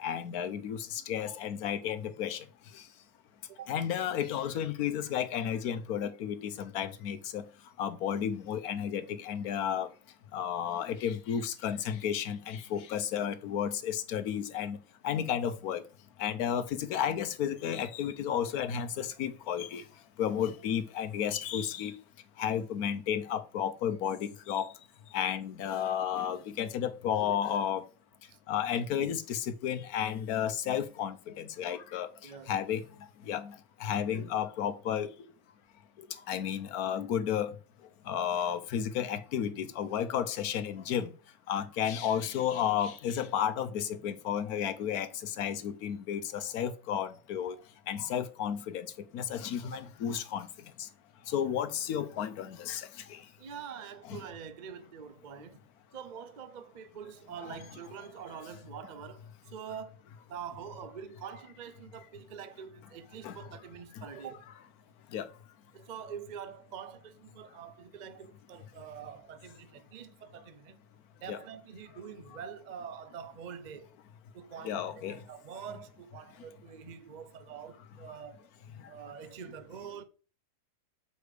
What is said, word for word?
and uh, reduce stress, anxiety, and depression. And uh, it also increases like energy and productivity, sometimes makes uh, our body more energetic, and uh, uh, it improves concentration and focus uh, towards studies and any kind of work. And uh, physical I guess physical activities also enhance the sleep quality, promote deep and restful sleep, help maintain a proper body clock, and uh, we can say the pro uh, uh, encourages discipline and uh, self confidence, like uh, having yeah having a proper, I mean, uh, good uh, uh, physical activities or workout session in gym uh, can also uh, is a part of discipline. Following a regular exercise routine builds a self control and self confidence. Fitness achievement boost confidence. So, what's your point on this actually? Yeah, actually, I agree with your points. So most of the people's are like children or adults, whatever. So the whole will concentrate in the physical activities at least for thirty minutes per day. Yeah. So if you are concentrating for uh, physical activities for uh, thirty minutes, at least for thirty minutes, Yeah. definitely he doing well uh, the whole day to Yeah. concentrate Okay. in the works, to concentrate, he go for the out, uh, uh, achieve the goal.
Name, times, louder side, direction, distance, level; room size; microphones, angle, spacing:
voice 1, 0.0-2.4 3.7-7.4 7.8-9.9 10.3-14.8 15.0-15.8 16.2-19.8 20.2-21.9 22.4-24.7 25.1-27.8 28.5-32.1 32.5-32.8 33.3-33.5 33.8-35.1 36.3-37.5 38.1-41.1 41.5-47.6 47.9-48.9 49.1-50.5 51.3-52.9 54.0-54.2 57.5-57.6 63.2-63.3 65.1-65.3 71.3-71.4 74.6-75.2, left 9 dB, 75° left, 1.2 m, -32 dB
voice 2, 32.2-32.5 49.6-49.8 53.4-55.6 55.9-59.9 60.3-64.5 65.7-70.8 71.2-74.0 74.3-78.5 78.9-80.0, right 7 dB, 55° right, 0.5 m, -45 dB
6.7 x 5.4 x 4.8 m
omnidirectional pair, 1.6 m